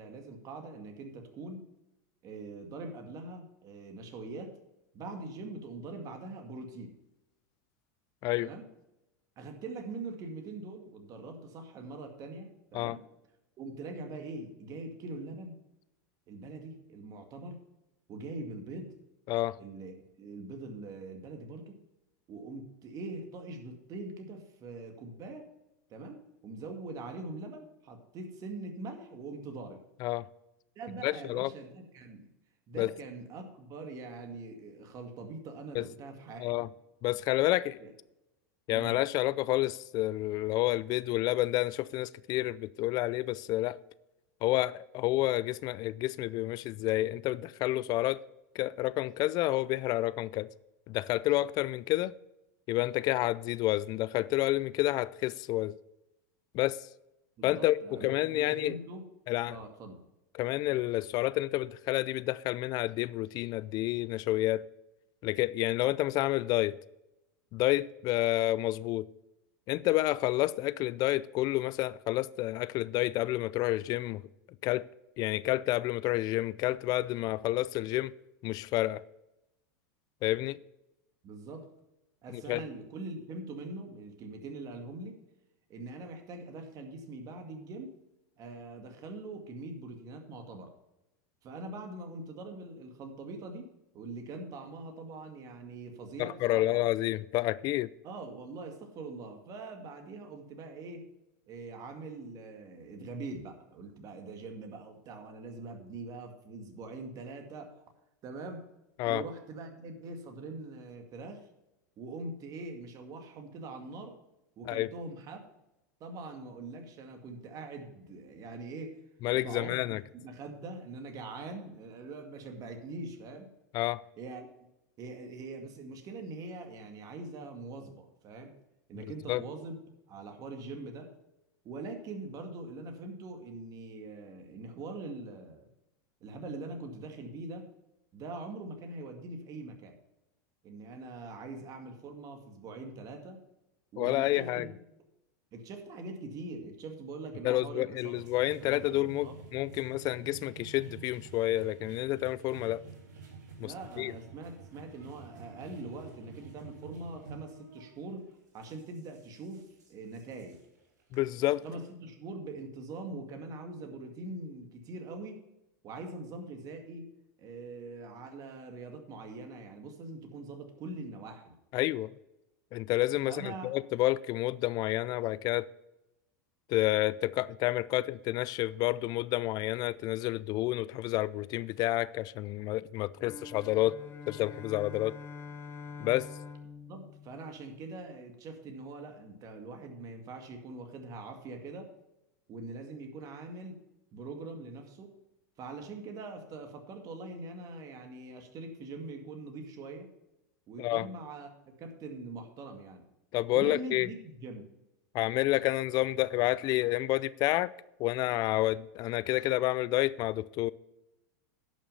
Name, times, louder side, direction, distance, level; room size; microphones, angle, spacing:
voice 1, 0.0-1.6 2.2-4.6 4.9-6.9 8.3-8.7 9.4-13.1 13.6-15.6 16.3-17.6 18.1-18.9 19.6-21.8 22.3-25.5 25.9-29.8 30.8-32.3 32.7-36.5 37.8-37.9 38.7-38.9 57.4-59.0 59.5-60.0 81.2-81.7 82.2-85.2 85.7-87.9 88.4-90.7 91.4-93.7 93.9-96.8 98.0-101.1 101.5-107.8 108.2-108.7 109.0-111.5 112.0-114.2 114.6-115.5 116.0-119.0 119.3-123.5 124.2-124.5 125.0-128.5 128.9-131.1 131.6-135.7 136.2-137.7 138.1-140.0 140.6-143.4 143.9-144.8 145.5-148.2 148.6-149.3 153.6-160.6 161.6-165.4 165.8-167.1 167.4-171.5 173.3-173.7 186.9-191.9 192.5-193.8 194.1-195.1 195.6-200.1 200.7-201.5 201.8-203.0 203.5-204.7, right 2 dB, 40° right, 2.1 m, -43 dB
voice 2, 19.3-19.6 30.0-30.3 31.0-31.5 32.8-32.9 35.7-35.8 36.4-36.7 37.0-37.8 38.7-43.8 44.4-48.2 48.5-50.5 50.9-52.1 52.7-55.8 56.5-56.9 57.4-58.8 59.3-59.6 60.3-64.6 65.2-66.8 67.5-69.1 69.7-74.2 74.6-74.9 75.2-78.1 78.4-79.0 80.2-80.6 82.3-82.6 96.2-97.9 109.0-109.2 114.7-114.9 119.2-120.0 123.7-124.0 129.0-129.4 144.0-144.7 147.4-152.8 153.6-154.1 161.1-161.6 171.7-172.1 172.7-175.7 176.7-183.9 184.3-185.1 186.0-186.3 200.8-201.1 203.3-204.1 205.1-207.7 208.0-210.7, left 17 dB, 45° left, 0.4 m, -29 dB
sound 1, 148.1-157.9 158.6-160.5 161.1-161.2 161.4-161.8, right 5 dB, 80° right, 3.2 m, -50 dB
sound 2, 183.1-187.9, left 5 dB, 25° left, 1.0 m, -46 dB
11.0 x 6.2 x 5.6 m
hypercardioid pair, 105°, 9 cm